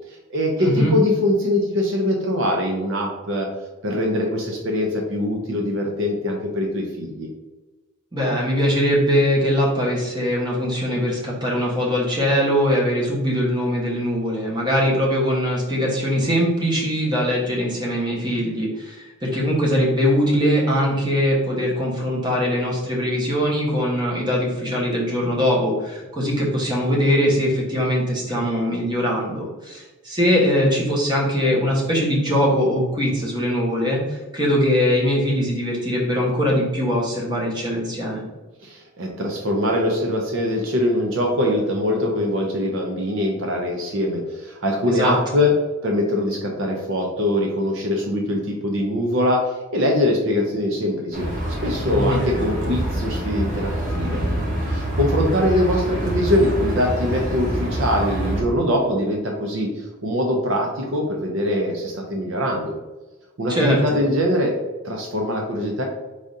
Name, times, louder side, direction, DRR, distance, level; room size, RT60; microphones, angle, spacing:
voice 1, 0.1-3.5 3.8-7.3 38.6-45.5 45.8-51.3 51.6-54.2 54.6-62.7 63.4-64.5 64.8-65.8, left 1 dB, 55° right, 1 dB, 0.6 m, -22 dB
voice 2, 0.6-0.9 8.1-38.2 44.8-45.1 51.9-52.2 63.5-64.0, equal, 20° right, -4 dB, 1.2 m, -21 dB
sound 1, 51.1-58.4, equal, 35° right, 1.0 m, -25 dB
4.9 x 3.8 x 2.7 m, 1.2 s
head